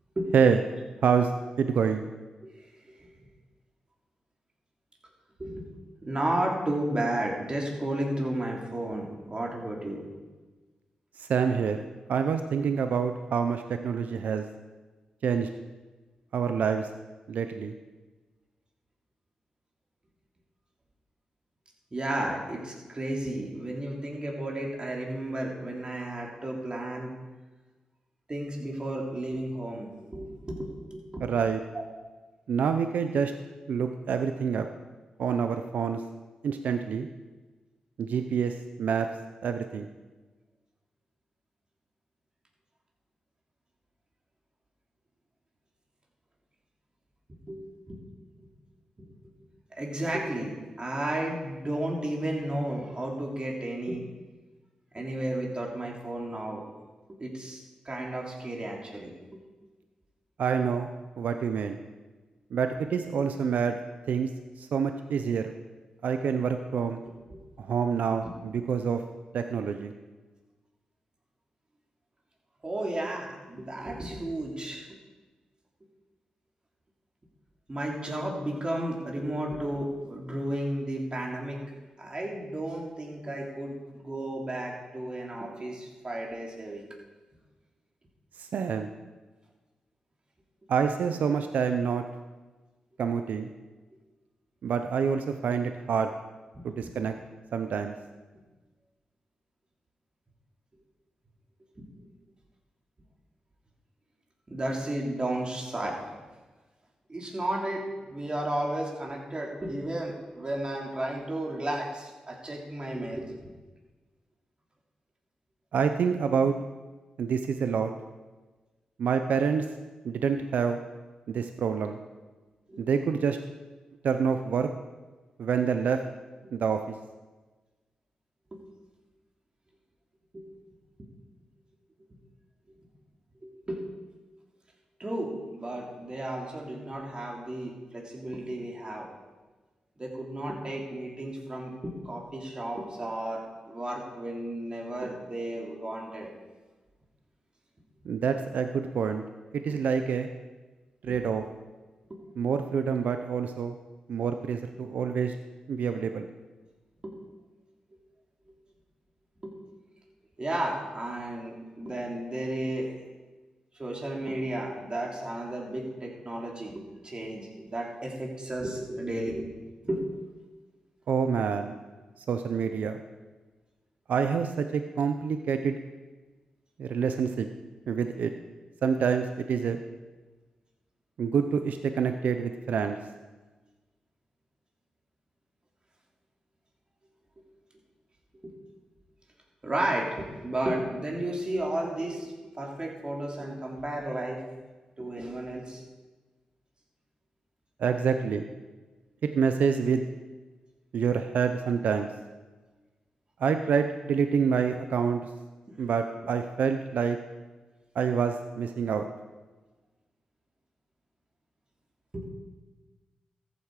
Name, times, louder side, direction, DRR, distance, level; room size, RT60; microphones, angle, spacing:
voice 1, 1.6-2.0 11.2-11.8 12.1-14.4 15.2-15.5 16.3-16.9 17.3-17.7 31.2-31.6 32.5-33.3 33.7-34.7 35.2-36.0 36.4-37.1 38.0-39.1 39.4-39.9 60.4-60.9 61.2-61.8 62.5-63.8 64.1-64.3 64.6-65.5 66.0-67.0 67.6-69.0 69.3-69.9 88.4-88.9 90.7-92.0 93.0-93.5 94.6-96.1 96.6-97.2 97.5-97.9 115.7-116.6 117.2-117.9 119.0-119.6 120.0-120.8 121.3-122.0 122.8-123.4 124.0-124.7 125.4-126.0 126.5-126.9 148.0-149.2 149.5-150.3 151.0-151.4 152.4-153.7 154.1-155.3 155.7-156.3 171.1-171.8 172.3-173.0 174.1-175.8 176.8-177.5 177.9-178.3 178.8-179.8 181.2-183.0 197.8-198.5 199.3-200.1 200.9-202.1 203.4-205.3 205.8-207.2 208.0-209.0, right 6 dB, 80° right, 7 dB, 0.6 m, -27 dB
voice 2, 6.0-10.0 21.9-27.1 28.3-31.3 31.7-31.8 47.5-48.0 49.0-49.1 49.8-54.0 54.9-56.6 57.2-59.1 67.3-67.4 72.6-74.9 77.7-81.6 82.0-86.8 96.5-96.9 101.8-101.9 104.5-106.0 107.1-113.4 122.7-122.9 128.5-128.6 130.3-130.5 133.4-133.9 135.0-139.1 140.0-146.3 151.0-151.2 152.1-152.2 157.0-157.1 159.4-159.5 160.4-162.9 163.8-169.5 169.8-170.0 188.4-188.5 189.6-192.3 192.6-194.4 195.0-195.8 205.7-205.9 212.1-212.3, right 1 dB, 35° right, -1 dB, 3.3 m, -33 dB
14.0 x 8.3 x 4.9 m, 1.2 s
cardioid pair, 50°, 3 cm